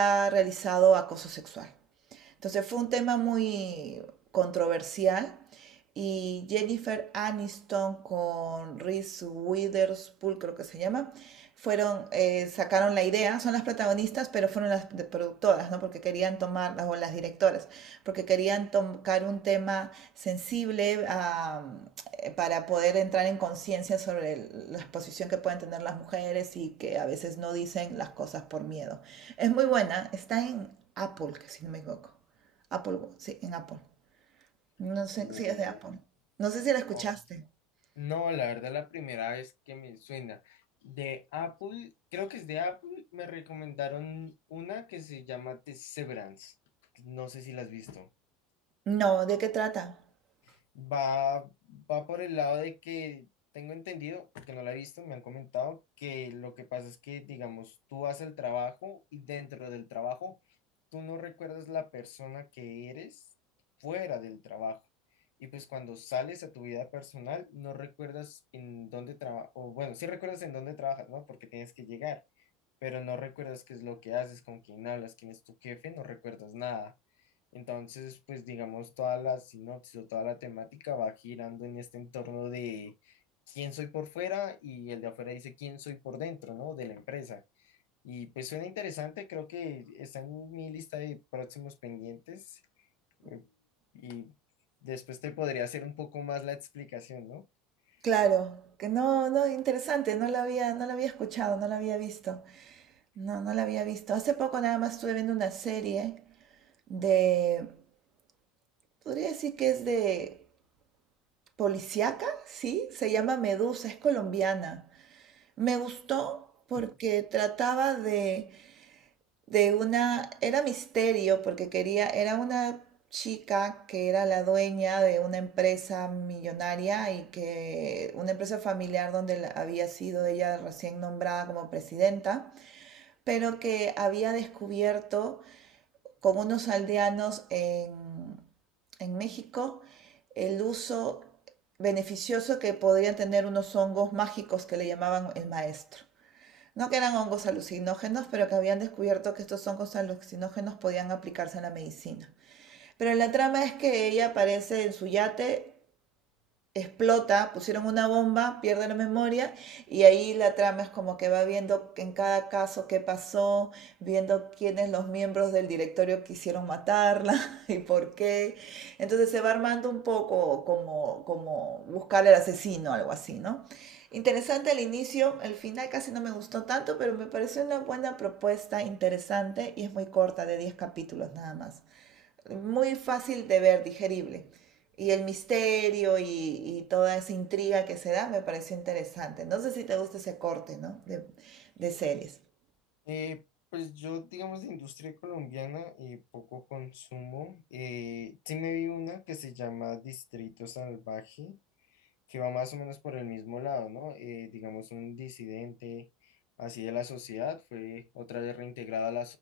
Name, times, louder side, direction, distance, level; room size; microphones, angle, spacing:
voice 1, 0.0-1.7 2.1-32.1 32.7-33.8 34.8-36.0 36.4-37.4 48.9-50.0 98.0-102.8 103.2-106.2 106.9-107.8 109.1-110.4 111.6-114.8 115.6-118.9 119.5-122.8 123.1-135.6 136.2-138.4 139.0-140.0 140.4-141.3 141.8-146.0 146.8-155.7 156.7-182.0 182.5-184.5 185.0-192.3, right 8 dB, 45° right, 0.8 m, -29 dB
voice 2, 35.2-35.8 36.9-37.0 38.0-46.5 46.9-48.1 50.7-53.3 53.5-60.3 60.9-63.2 63.8-64.8 65.4-72.2 72.8-76.9 77.5-83.1 83.5-87.4 88.0-92.6 93.2-93.5 93.9-94.3 94.8-97.4 116.7-116.8 193.1-193.4 193.7-201.6 202.3-206.1 206.6-209.4, left 8 dB, 75° left, 0.6 m, -38 dB
5.3 x 3.1 x 2.4 m
hypercardioid pair, 80°, 0 cm